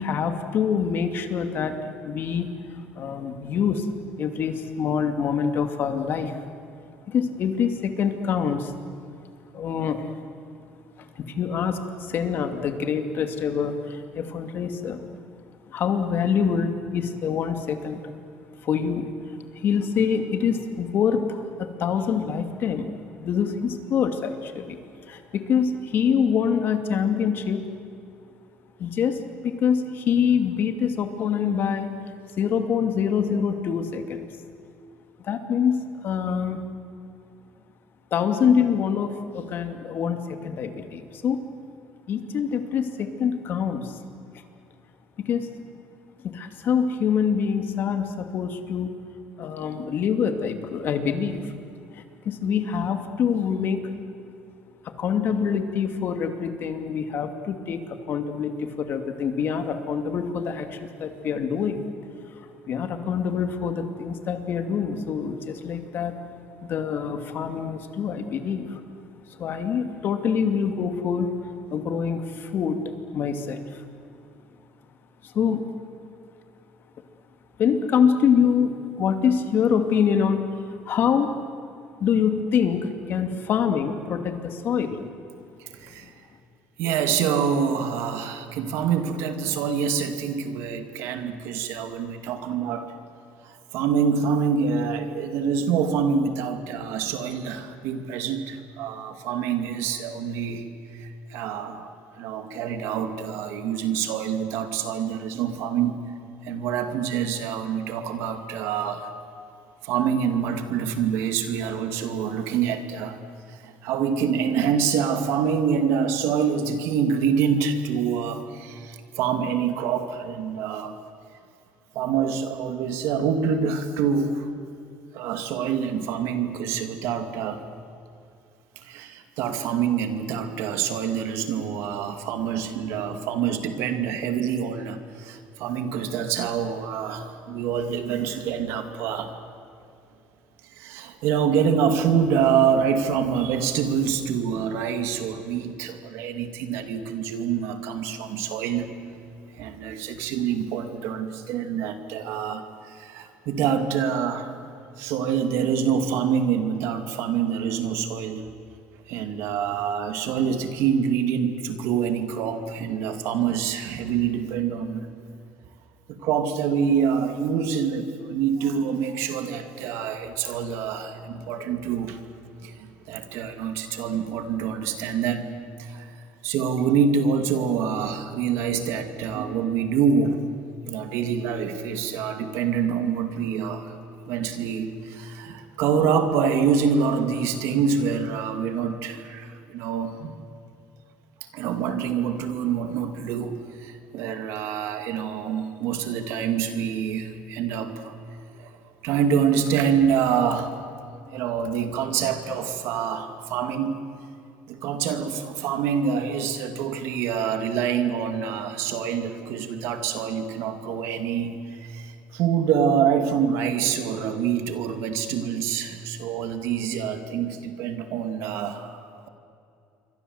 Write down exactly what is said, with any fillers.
have to make sure that we um, use every small moment of our life, because every second counts. Um, if you ask Senna, the greatest ever F one racer, how valuable is the one second for you? He'll say it is worth a thousand lifetime. This is his words actually, because he won a championship just because he beat his opponent by zero point zero zero two seconds. That means um, thousand in one of a kind one second, I believe. So each and every second counts, because that's how human beings are supposed to um, live with. I, I believe, because we have to make accountability for everything. We have to take accountability for everything. We are accountable for the actions that we are doing. We are accountable for the things that we are doing. So just like that the farming is too, I believe. So I totally will go for growing food myself. So when it comes to you, what is your opinion on how do you think can farming protect the soil? Yeah, so uh, can farming protect the soil? Yes, I think it can, because uh, when we're talking about farming, farming, uh, there is no farming without uh, soil being present. Uh, farming is only uh, you know carried out uh, using soil. Without soil, there is no farming. And what happens is uh, when we talk about uh, farming in multiple different ways, we are also looking at uh, how we can enhance uh, farming, and uh, soil is the key ingredient to uh, farm any crop. And uh, farmers are always uh, rooted to uh, soil and farming, because without uh, without farming and without uh, soil, there is no uh, farmers, and uh, farmers depend heavily on uh, farming, because that's how uh, we all eventually end up. Uh, you know, getting our food uh, right from uh, vegetables to uh, rice or wheat or anything that you consume uh, comes from soil. And uh, it's extremely important to understand that uh, without uh, soil, there is no farming, and without farming, there is no soil. And uh, soil is the key ingredient to grow any crop, and uh, farmers heavily depend on the crops that we uh, use, and we need to make sure that uh, it's all uh, important to that uh, you know it's, it's all important to understand that. So we need to also uh, realize that uh, what we do in our daily life is uh, dependent on what we uh, eventually cover up by using a lot of these things, where uh, we're not you know you know wondering what to do and what not to do, where uh, you know most of the times we end up trying to understand uh, you know the concept of uh, farming. The concept of farming uh, is uh, totally uh, relying on uh, soil, because without soil you cannot grow any food, uh, right from rice or uh, wheat or vegetables. So all of these uh, things depend on uh,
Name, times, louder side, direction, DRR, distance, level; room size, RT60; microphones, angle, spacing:
voice 1, 0.0-1.8 2.0-3.9 4.2-6.4 7.1-8.8 9.5-10.1 11.1-15.1 15.7-18.0 18.6-22.9 23.1-24.8 25.1-27.7 28.8-31.9 32.4-34.3 35.2-36.6 38.1-41.4 42.1-44.0 45.2-45.5 46.2-48.9 49.4-51.5 51.9-53.9 54.8-61.8 62.3-66.1 66.7-68.8 69.4-71.3 71.7-73.8 75.2-75.7 77.6-81.4 82.0-85.0 86.0-86.1, left 7 dB, 50° left, 7 dB, 2.6 m, -25 dB
voice 2, 85.6-86.1 86.8-92.9 93.4-100.6 100.9-106.0 106.4-109.1 109.8-113.2 113.6-121.0 121.9-124.5 125.1-127.6 128.8-139.3 140.8-148.9 149.6-154.5 155.0-158.4 159.1-165.1 166.1-172.2 172.6-175.5 175.8-176.2 176.4-180.4 180.9-183.9 184.3-190.3 191.5-198.1 198.6-198.7 199.0-200.8 201.3-204.1 204.7-211.5 211.8-219.3, right 7 dB, 75° right, 7 dB, 2.5 m, -26 dB
28.0 x 24.0 x 8.0 m, 2.6 s
cardioid pair, 120°, 5 cm